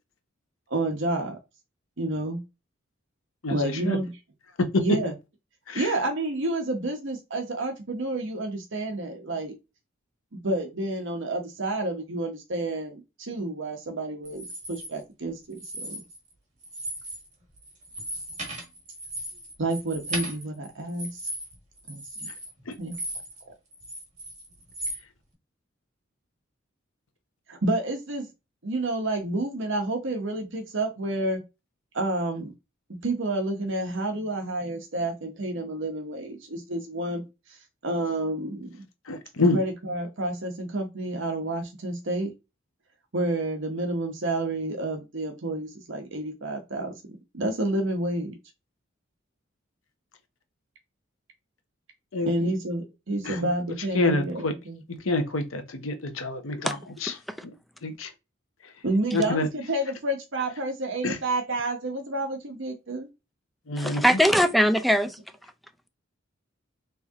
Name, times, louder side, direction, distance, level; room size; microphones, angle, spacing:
voice 1, 0.7-1.4 2.0-2.4 3.5-4.1 4.8-5.1 5.7-9.6 10.3-16.0 19.6-21.1 21.9-22.3 22.8-22.9 27.5-28.3 28.6-31.4 31.9-32.5 32.9-37.2 37.8-38.8 39.5-42.3 43.1-46.9 47.3-48.3 52.3-54.8 58.8-63.1, right 2 dB, 65° right, 1.0 m, -29 dB
voice 2, 3.4-4.0 5.7-6.0 22.7-22.8 39.0-39.6 52.1-52.5 53.2-53.5 53.9-54.5 55.0-57.1 57.8-58.1 58.6-58.7 59.1-59.5 61.0-61.2 63.7-64.0, left 2 dB, 80° left, 0.8 m, -27 dB
sound 1, 14.3-14.9 15.5-16.3 16.6-17.3 17.6-23.4 23.7-25.0, right 1 dB, 35° right, 1.4 m, -36 dB
voice 3, 63.8-65.2, equal, ahead, 0.4 m, -21 dB
3.3 x 2.7 x 3.6 m
head